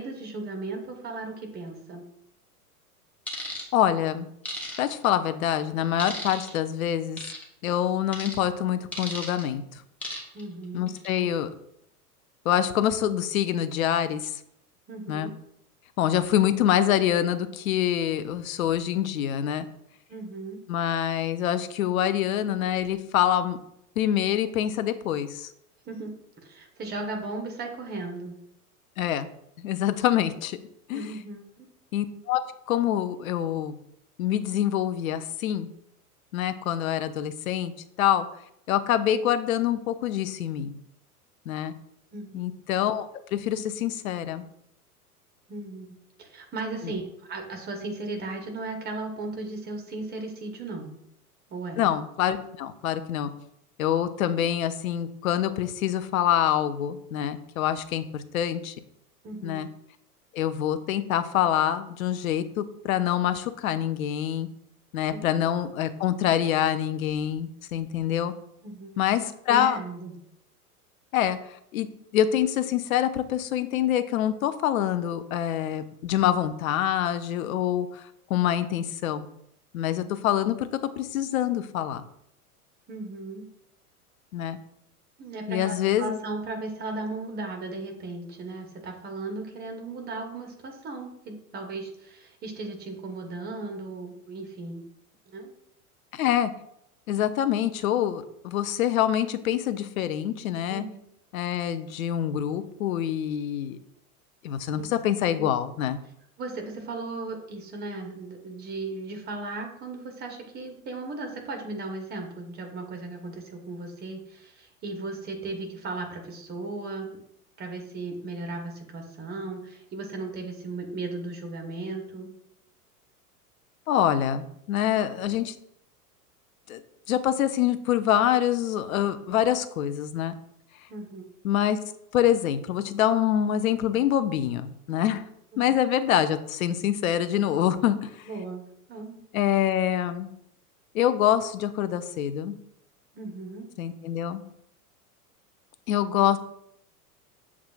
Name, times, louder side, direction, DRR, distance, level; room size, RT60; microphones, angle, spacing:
voice 1, 0.0-2.1 10.3-10.9 11.2-11.3 14.9-15.3 20.1-20.6 25.8-26.1 26.4-28.4 30.9-31.7 42.1-42.5 45.5-50.9 51.5-51.8 59.2-59.6 65.1-65.4 68.6-68.9 69.2-70.1 82.9-83.5 85.2-94.8 95.3-95.5 100.7-101.0 104.7-104.9 105.2-105.5 106.4-117.2 117.6-122.3 130.9-131.3 135.5-135.7 138.3-138.6 138.9-139.2 143.1-143.7, right 3 dB, 20° right, 3 dB, 0.9 m, -36 dB
sound 1, 3.3-3.6 4.4-5.1 6.0-6.5 7.2-7.4 8.1-8.4 8.9-9.4 10.0-10.4 10.9-11.1, left 1 dB, 5° left, 0.5 m, -35 dB
voice 2, 3.7-4.3 4.8-7.2 7.6-9.6 10.7-11.5 12.5-14.3 15.1-15.3 16.0-19.7 20.7-23.6 24.0-25.5 29.0-29.3 29.6-30.6 30.9-31.1 31.9-32.4 32.7-33.7 34.2-35.7 36.3-37.7 38.0-38.3 38.7-40.7 41.5-41.7 42.3-44.4 46.8-46.9 51.8-53.3 53.8-58.7 59.4-59.7 60.3-64.5 64.9-68.3 69.0-69.8 71.1-71.4 71.7-71.9 72.1-78.0 78.3-79.3 79.7-80.7 81.0-82.0 84.3-84.6 85.5-86.2 96.1-96.5 97.1-100.8 101.3-103.8 104.4-106.0 123.9-125.6 126.7-126.8 127.1-130.3 131.4-131.8 132.1-135.2 135.6-138.1 139.3-140.3 140.9-142.5 143.8-144.4 145.9-146.4, left 11 dB, 65° left, 11 dB, 0.5 m, -25 dB
7.0 x 2.4 x 2.3 m, 0.74 s
figure-of-eight pair, 95°, 46 cm